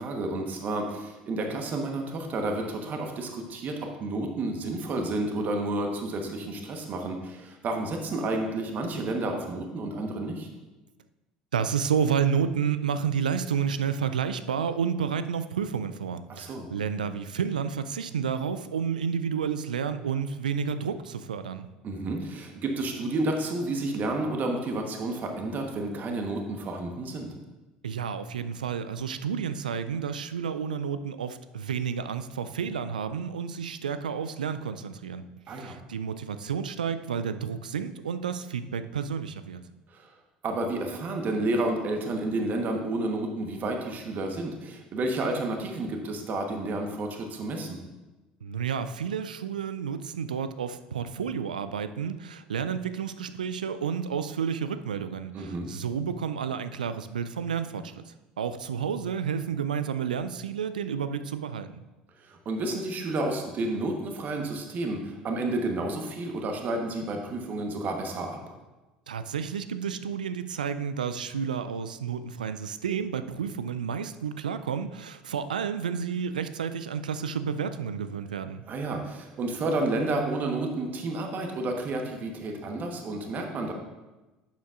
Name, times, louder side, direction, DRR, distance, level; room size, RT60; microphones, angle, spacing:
voice 1, 0.0-10.5 16.3-16.7 21.8-27.3 35.5-35.8 39.9-40.1 40.4-47.8 55.3-55.7 62.2-68.4 78.7-83.7, right 2 dB, 40° right, 3 dB, 1.2 m, -31 dB
voice 2, 11.5-21.7 27.8-35.3 35.6-39.7 48.4-61.8 69.1-78.6, right 7 dB, 80° right, 12 dB, 0.4 m, -31 dB
11.0 x 7.3 x 2.5 m, 1.1 s
figure-of-eight pair, 65°, 4 cm